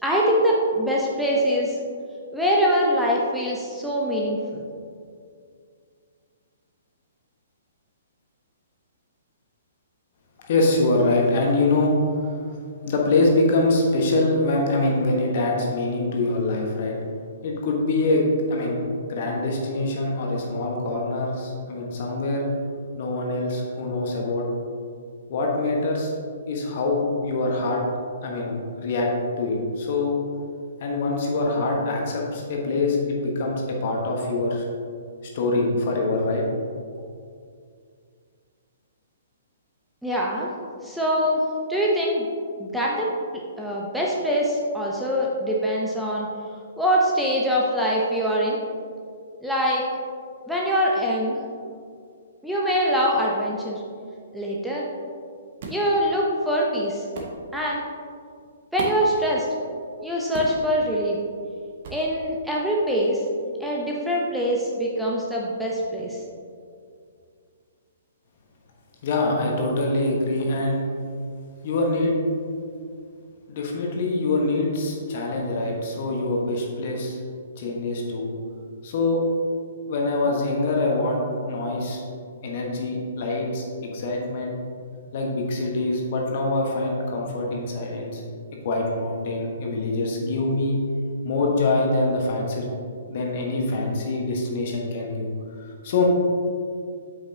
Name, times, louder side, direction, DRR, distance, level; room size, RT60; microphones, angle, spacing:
voice 1, 0.0-1.8 2.3-4.6 40.0-40.5 40.8-41.4 41.7-42.3 42.6-43.1 43.6-46.3 46.8-48.6 49.4-49.8 50.5-51.4 52.4-53.8 54.3-54.8 55.7-57.0 57.5-57.8 58.7-59.5 60.0-61.2 61.9-63.2 63.6-66.2, equal, ahead, -4 dB, 0.8 m, -23 dB
voice 2, 10.4-11.9 12.9-16.9 17.4-18.8 19.1-22.4 23.0-24.4 25.3-26.1 26.5-27.8 28.2-29.1 29.4-30.1 30.8-34.6 35.3-36.4 69.0-70.9 71.6-72.1 73.5-77.2 77.6-78.3 78.8-79.2 79.9-82.0 82.4-84.6 85.1-88.2 88.6-90.8 91.2-92.6 93.0-95.3 95.6-96.1, left 2 dB, 45° left, -1 dB, 1.3 m, -24 dB
sound 1, 55.6-55.9 57.1-57.4 58.8-59.1 60.3-60.7 61.8-62.1, right 3 dB, 45° right, 1.2 m, -34 dB
8.4 x 5.7 x 2.8 m, 2.2 s
figure-of-eight pair, 120°, 0 cm